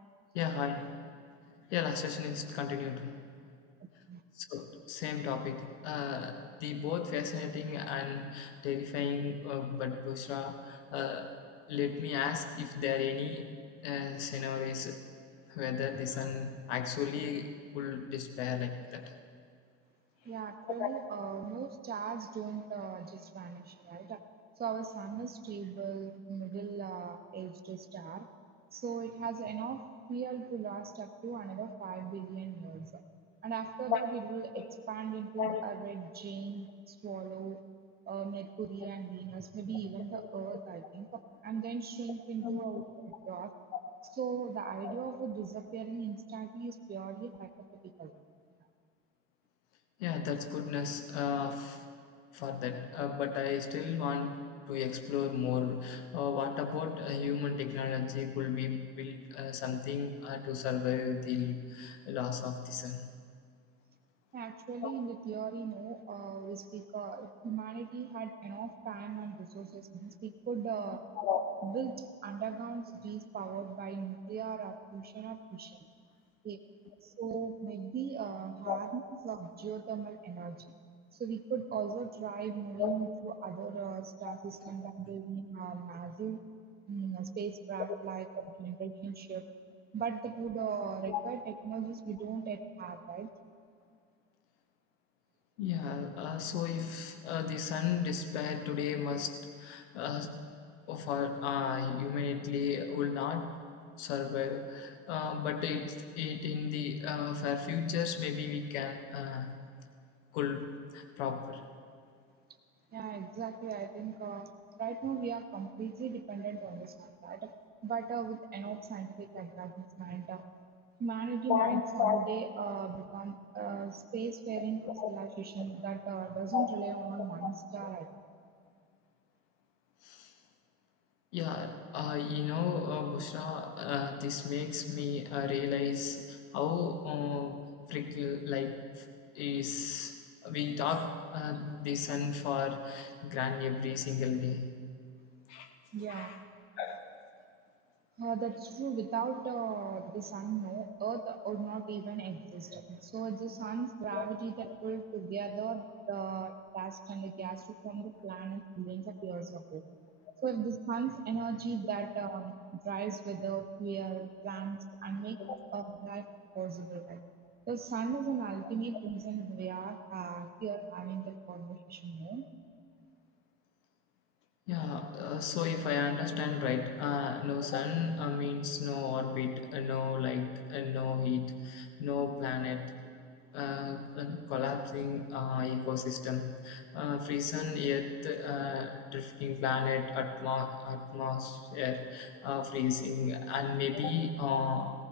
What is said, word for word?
Yeah, hi. Yeah, last session is continued. So, same topic. Uh, the both fascinating and terrifying, uh, but Bushra, uh, let me ask if there are any uh, scenarios whether the sun actually will despair like that. Yeah, actually, uh, no stars don't uh, just vanish, right? So our sun is stable, middle uh, aged star. So it has enough fuel to last up to another five billion years. And after that, it will expand into a red giant, swallow, uh, Mercury and Venus, maybe even the Earth, I think, and then shrink into a white dwarf. So the idea of it disappearing instantly is purely hypothetical. Yeah, that's goodness uh, f- for that. Uh, but I still want to explore more. Uh, what about uh, human technology? Could we build uh, something uh, to survive the loss of the sun? Actually, in the theory, no, uh, we speak, uh, if humanity had enough time and resources, means we could uh, build underground cities powered by nuclear uh, fusion or fission. Okay. So maybe uh, harness of geothermal energy. So we could also try moving to other uh, star systems and building a massive mm, spacecraft like a generation ship. But that would uh, require technologies we don't yet have, right? Yeah, uh, so if uh, the sun despair today must uh, for uh, humanity will not survive, uh, but it it in the uh, far futures maybe we can uh, could proper. Yeah, exactly. I think uh, right now we are completely dependent on the sun, right? But uh, with enough scientific advancement, uh, humanity might someday uh, become a spacefaring civilization that uh, doesn't rely on one star. I Yeah, uh, you know, uh, Bushra, uh, this makes me uh, realize how uh, fragile life is. We talk uh, the sun for granted every single day. Yeah, uh, that's true. Without uh, the sun, no, Earth would not even exist. So it's the sun's gravity that pulled together the dust and the gas to form the planet billions of years ago. So if the sun's energy that um, drives weather, fuel, plants, and make uh, life possible, right? The sun is an ultimate reason we are uh, here having that conversation. No? Yeah, uh, so if I understand right, uh, no sun uh, means no orbit, uh, no light, uh, no heat, no planet, uh, uh, collapsing uh, ecosystem, uh, frozen earth, uh, drifting planet, atmo- atmosphere uh, freezing, and maybe uh,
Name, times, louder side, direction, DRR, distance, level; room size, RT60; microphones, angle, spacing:
voice 1, 0.3-1.0 1.7-3.2 4.4-11.3 11.7-13.5 13.8-15.0 15.5-19.1 20.8-20.9 33.9-34.1 34.5-34.7 35.4-35.7 40.1-40.3 42.4-42.8 44.8-45.2 50.0-51.9 52.3-63.1 64.8-65.0 71.2-71.4 78.7-78.8 82.8-83.0 84.3-84.4 84.8-84.9 91.1-91.2 95.6-100.4 100.9-103.5 104.0-109.5 110.3-111.7 121.5-122.3 124.6-125.1 126.5-126.7 127.4-127.5 127.8-127.9 130.0-130.3 131.3-139.1 139.3-140.2 140.4-144.7 145.5-145.7 146.1-146.4 146.8-147.0 154.1-154.3 154.6-154.7 165.4-165.6 174.7-182.9 183.5-195.0, left 7 dB, 65° left, 7 dB, 1.0 m, -34 dB
voice 2, 20.2-24.2 24.6-28.3 28.7-33.0 33.4-37.6 38.1-43.5 44.2-47.5 48.0-48.1 64.3-71.0 71.6-75.8 76.4-76.6 77.0-80.7 81.2-86.4 86.9-88.3 88.6-89.5 89.9-93.3 112.9-114.5 114.8-117.5 117.8-120.4 121.0-128.1 145.9-146.3 148.2-159.8 160.4-165.4 165.7-166.3 166.5-167.2 167.7-172.5, right 6 dB, 25° right, 9 dB, 1.0 m, -38 dB
18.0 x 18.0 x 3.3 m, 2.2 s
figure-of-eight pair, 65°, 37 cm